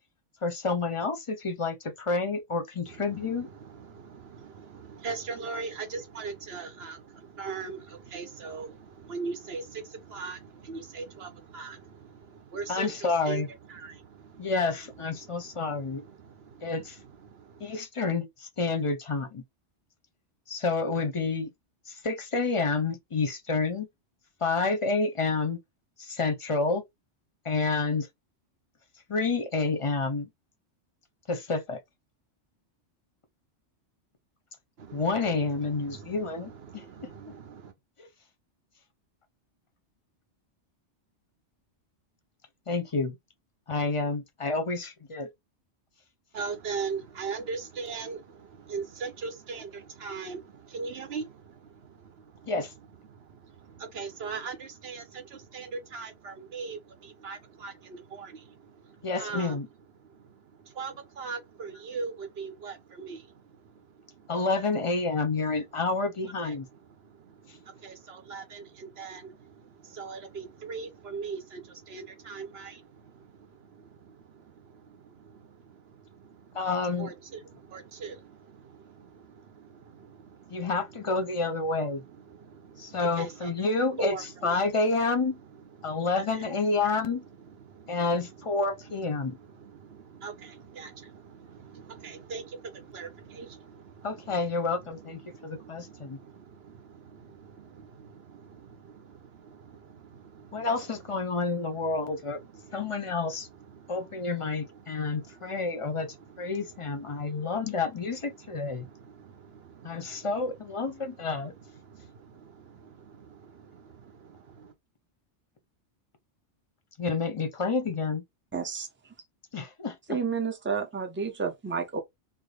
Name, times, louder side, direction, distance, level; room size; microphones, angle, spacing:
voice 1, 0.4-3.5 12.7-13.5 14.4-16.0 16.6-17.0 17.6-19.4 20.5-21.5 21.9-23.9 24.4-25.6 26.0-26.8 27.4-28.1 29.1-30.3 31.3-31.8 34.9-37.1 38.0-38.1 42.7-43.2 43.7-45.3 52.5-52.7 59.0-59.7 64.3-66.7 76.5-77.1 80.5-82.0 82.8-85.4 85.8-87.2 87.9-89.4 94.0-96.2 100.5-102.4 102.7-103.5 103.9-108.9 109.8-111.5 117.0-118.2 119.5-120.2, left 4 dB, 30° left, 0.7 m, -29 dB
voice 2, 2.9-14.6 15.1-16.7 17.2-17.8 34.8-37.7 46.3-52.5 53.0-59.6 60.0-64.3 66.4-76.7 77.0-80.7 81.0-81.3 82.1-83.7 84.0-84.7 85.8-86.6 86.9-87.0 87.3-88.6 89.0-100.7 101.3-107.7 108.3-114.7, right 5 dB, 60° right, 1.1 m, -42 dB
voice 3, 118.5-118.9 120.1-122.0, right 5 dB, 20° right, 0.3 m, -30 dB
3.9 x 2.0 x 3.3 m
omnidirectional pair, 1.2 m